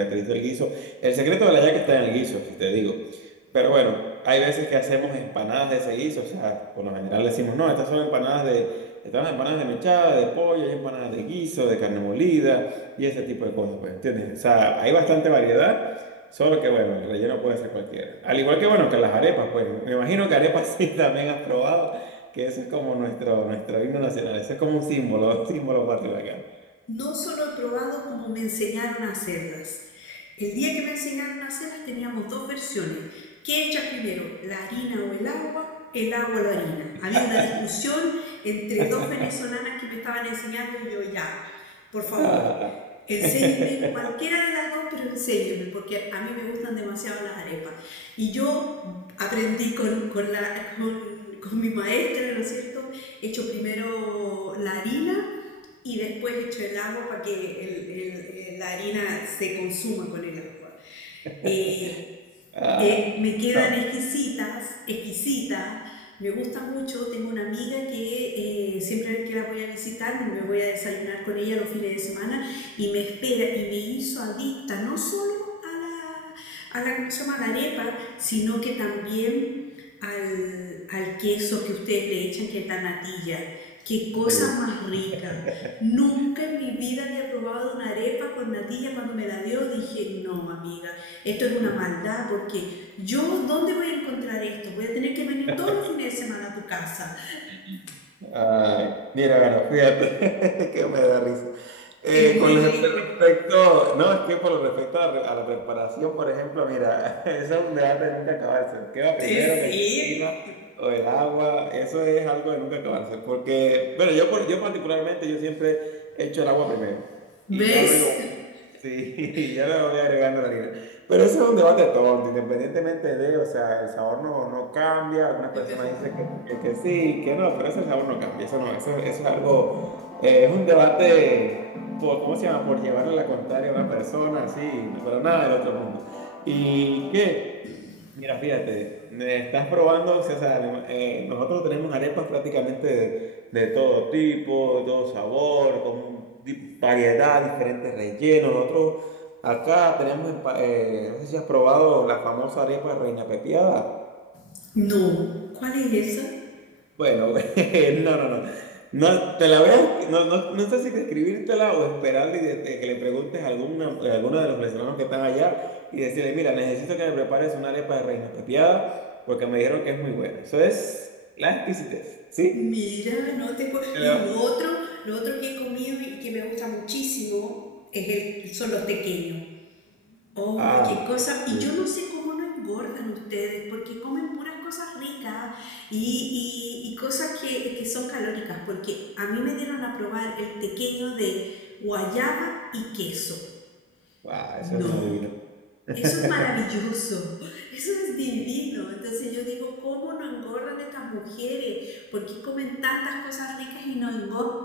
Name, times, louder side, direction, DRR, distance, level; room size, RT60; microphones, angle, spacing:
voice 1, 0.0-3.0 3.5-4.0 4.2-8.7 9.1-12.6 13.0-15.8 16.4-22.0 22.3-26.4 37.1-37.5 38.8-39.3 42.2-42.7 43.2-43.5 43.8-44.1 61.2-61.4 62.5-63.0 63.5-63.7 84.3-84.5 85.6-85.7 95.7-95.8 97.5-97.8 98.2-109.7 110.0-110.3 110.8-115.8 116.2-117.0 117.5-118.1 118.8-120.8 121.1-129.7 130.2-131.6 132.0-136.0 136.5-137.4 138.2-143.1 143.5-148.9 149.4-153.8 157.0-165.6 165.9-168.8 169.3-170.9 171.4-172.0 172.4-172.6 173.9-174.2 180.6-181.0 181.5-181.7 194.2-195.2 195.9-196.5, right 3 dB, 65° right, 6 dB, 0.3 m, -22 dB
voice 2, 26.9-41.3 41.6-42.4 43.1-55.3 55.8-62.0 62.8-79.5 80.0-97.4 102.1-103.0 109.2-110.1 110.5-110.6 117.5-118.3 119.3-119.6 125.5-126.0 137.6-138.4 154.3-154.4 154.7-156.3 172.5-179.4 180.3-193.4 194.6-195.2 195.9-204.4, left 2 dB, 75° left, 0 dB, 0.5 m, -28 dB
sound 1, 125.8-137.2, left 1 dB, ahead, 0.4 m, -36 dB
5.5 x 3.6 x 2.3 m, 1.4 s
head